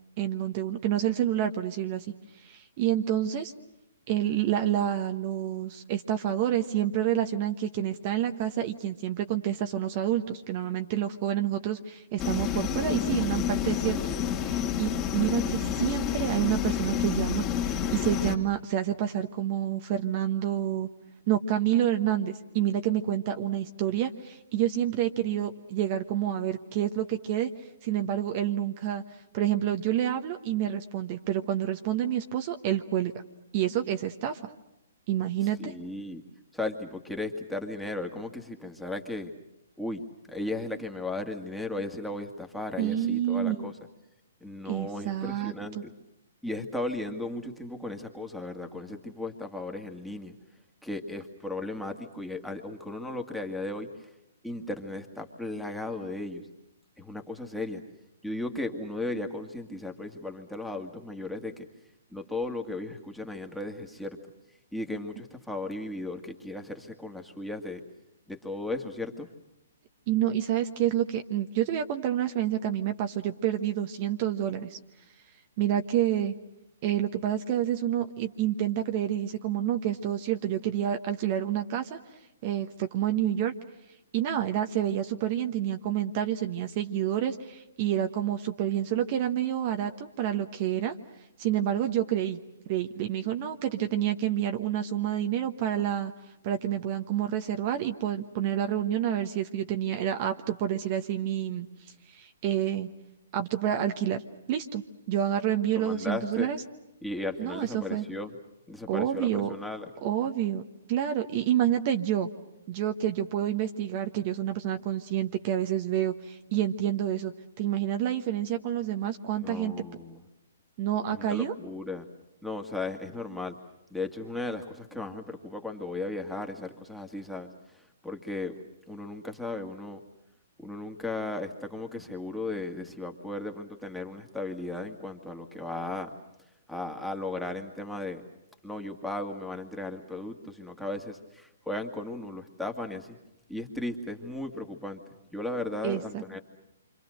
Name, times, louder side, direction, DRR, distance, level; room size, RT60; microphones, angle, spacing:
voice 1, 0.2-2.1 2.4-3.5 4.1-14.0 14.4-20.9 21.3-27.5 27.8-29.0 29.3-33.1 33.5-34.4 35.1-35.7 42.8-43.7 44.6-45.5 70.1-74.8 75.6-76.3 76.8-82.0 82.4-83.5 84.1-90.9 91.4-92.4 92.7-96.1 96.4-101.7 102.1-102.9 103.3-104.2 104.5-104.8 105.1-106.6 107.4-108.0 108.9-109.5 110.0-110.6 110.9-112.3 112.7-119.8 120.8-121.5 145.8-146.2, right 11 dB, 40° right, 6 dB, 1.2 m, -28 dB
sound 1, 12.2-18.3, left 9 dB, 25° left, 2.5 m, -29 dB
voice 2, 35.4-36.2 36.5-39.3 39.8-43.8 44.4-45.9 46.4-50.3 50.8-54.1 54.4-56.5 57.0-57.8 58.2-61.7 62.1-64.2 64.7-67.8 68.3-69.3 105.7-106.5 107.0-108.4 108.7-109.9 119.4-120.2 121.1-122.1 122.4-123.6 123.9-128.6 128.9-130.0 130.6-136.1 136.7-138.2 138.6-143.2 143.5-145.0 145.3-146.4, left 2 dB, ahead, 2 dB, 2.1 m, -36 dB
27.5 x 26.0 x 6.6 m, 0.90 s
hypercardioid pair, 130°, 0 cm